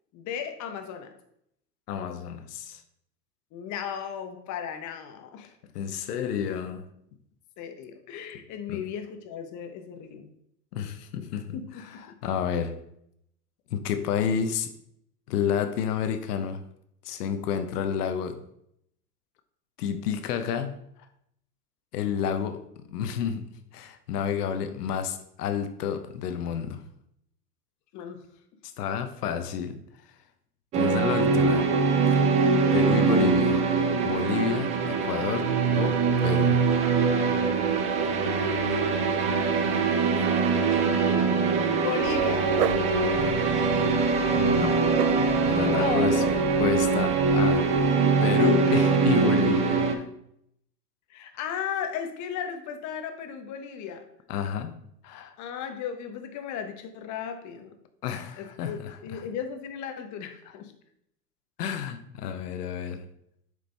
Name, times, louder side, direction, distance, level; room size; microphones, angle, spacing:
voice 1, 0.1-1.1 3.5-5.6 7.6-10.3 11.5-12.2 27.9-28.2 40.1-40.2 41.7-42.9 45.6-46.3 51.1-54.0 55.4-57.7 58.4-60.7, left 7 dB, 35° left, 1.1 m, -35 dB
voice 2, 1.9-2.8 5.6-6.9 8.7-8.9 10.7-12.8 13.7-14.7 15.3-16.7 17.0-18.4 19.8-20.8 21.9-26.8 28.8-29.8 30.7-31.7 32.1-32.2 32.7-36.6 44.3-44.9 45.5-46.2 46.6-47.7 48.2-50.1 54.3-55.3 58.0-59.2 61.6-63.1, left 8 dB, 70° left, 1.0 m, -30 dB
sound 1, 30.7-49.9, right 4 dB, 15° right, 0.3 m, -23 dB
Dog, 42.0-47.9, right 10 dB, 65° right, 0.7 m, -36 dB
7.4 x 5.1 x 3.4 m
hypercardioid pair, 105°, 48 cm